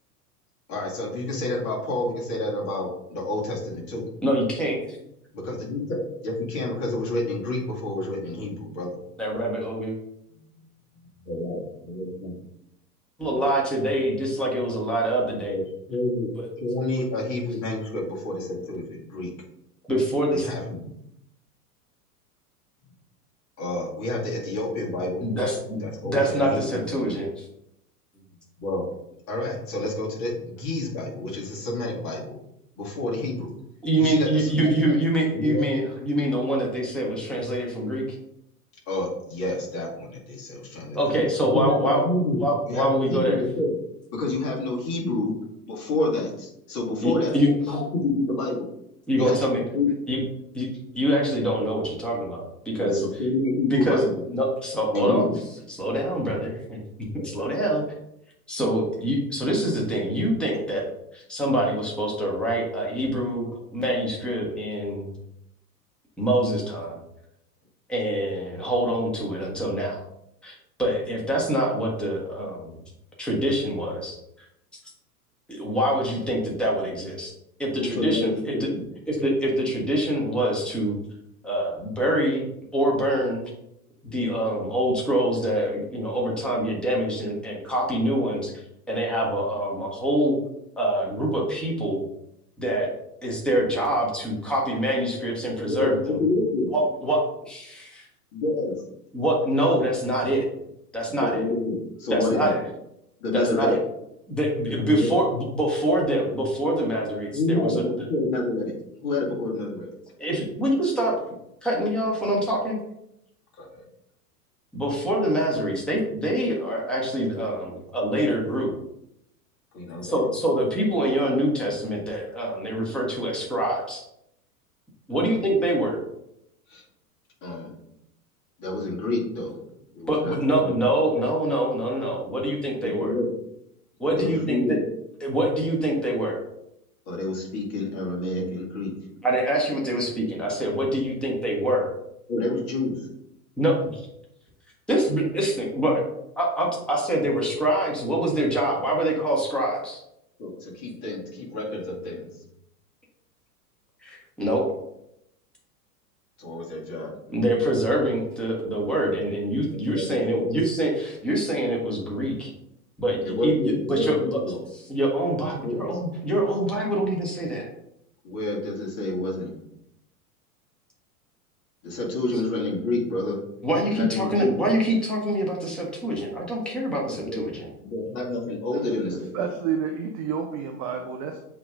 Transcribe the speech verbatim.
All right, so if you can say that about Paul, we can say that about the Old Testament too. No, you can't. Because the New Testament, yes, we can, because it was written in Greek before it was written in Hebrew, brother. That rabbit hole me. A lie today, just like it was a lie the other day. But you need a Hebrew manuscript before they Septuagint, Greek. Before this happened. Uh, we have the Ethiopian Bible. That's that's, that's not the Septuagint. Well, all right. So let's go to the Ge'ez Bible, which is a Semitic Bible before the Hebrew. You mean you, you you you mean you mean you mean the one that they said was translated from Greek? Oh yes, that one that they said was translated. Okay, so why why why why would we go there? Because you have no Hebrew before that. So before you, that, you, how could you read the Bible? You gonna tell me you, you you actually don't know what you're talking about. Because, because, no, so hold on, slow down, brother, slow down. So you, so this is the thing. You think that somebody was supposed to write a Hebrew manuscript in Moses' time and hold on to it until now. But if that's not what the um, tradition was, why would you think that that would exist? If the tradition, if the if the if the tradition was to bury or burn the um, old scrolls that, you know, over time get damaged and, and copy new ones, and they have a, um, a whole uh, group of people that is their job to copy manuscripts and preserve them. What? What? What? No, that's not it. That's not it. That's not it. That's not it. The, before, before them, before the Masoretes, there was a. Who had it before the Masoretes? If when you stop cutting me off when I'm talking. Before the Masoretes, they they are actually um, a later group. You know, so so the people in your New Testament that um, they refer to as scribes, what do you think they were? Um, that was in Greek, though. But, but no no no no no no. What do you think they were? What do you think that? What do you think they were? Oh, they were speaking Aramaic and Greek. I didn't ask you what they were speaking. I said, what do you think they were? Oh, they were Jews. No. This, this thing, but I, I, I said they were scribes. What was their job? Why were they called scribes? So, to keep things, to keep records of things. No. So what was their job? They're preserving the, the word, and then you you're saying it. You're saying you're saying it was Greek. But you, but your your own Bible, your own your own Bible don't even say that. Where does it say it wasn't? The Septuagint was written in Greek, brother. Why you keep talking? Why you keep talking to me about the Septuagint? I don't care about the Septuagint. There's nothing older than this. Especially the Ethiopian Bible. That's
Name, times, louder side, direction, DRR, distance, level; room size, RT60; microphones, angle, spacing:
voice 1, 0.7-4.1 5.3-8.9 10.3-10.6 11.2-12.4 13.3-13.5 15.5-15.6 15.9-16.3 16.6-19.3 20.3-20.9 23.6-25.3 25.8-27.1 28.6-28.8 29.3-32.4 32.8-33.5 34.0-34.9 35.3-35.7 38.9-43.8 44.1-45.3 45.7-48.7 49.2-49.9 52.7-54.2 54.9-55.4 57.2-57.3 77.8-78.9 95.6-96.7 98.3-98.8 101.0-102.6 103.2-103.8 104.7-105.2 107.3-108.7 109.0-109.9 113.6-113.9 119.7-120.2 126.7-126.8 127.4-127.7 128.6-129.5 129.9-130.7 132.8-133.3 134.2-134.8 137.1-138.9 142.3-142.9 150.4-152.3 156.4-157.1 159.7-160.5 163.2-164.5 165.6-165.8 168.2-169.5 171.8-173.4 173.9-174.7 177.1-179.5, left 2 dB, 35° left, -3 dB, 2.3 m, -28 dB
voice 2, 4.2-4.8 9.2-9.9 13.2-15.5 16.4-16.5 19.9-20.5 25.2-27.4 33.8-38.0 40.9-42.1 42.4-43.4 47.0-47.5 49.1-49.6 50.1-50.2 50.5-50.7 50.9-53.0 53.7-55.3 55.7-56.8 57.2-57.8 58.5-60.9 61.1-65.1 66.2-67.0 67.9-70.0 70.4-72.7 73.2-74.2 75.5-77.3 77.6-78.7 79.1-81.0 81.4-82.4 82.7-83.4 84.0-90.4 90.8-92.0 92.6-92.9 93.2-96.2 96.7-98.1 99.1-100.5 100.9-101.4 102.1-102.6 103.3-103.8 104.3-107.8 110.2-111.1 111.6-112.8 114.7-118.7 120.0-124.0 125.1-126.0 130.1-133.1 134.0-134.8 135.2-136.4 139.2-141.9 143.6-144.0 144.9-146.0 146.4-150.0 154.0-154.6 157.3-162.5 163.0-164.6 164.9-167.7 173.6-177.6, right 1 dB, ahead, -3 dB, 1.5 m, -25 dB
voice 3, 179.1-181.4, right 7 dB, 25° right, 4 dB, 0.4 m, -30 dB
7.6 x 3.4 x 3.8 m, 0.79 s
figure-of-eight pair, 95°, 47 cm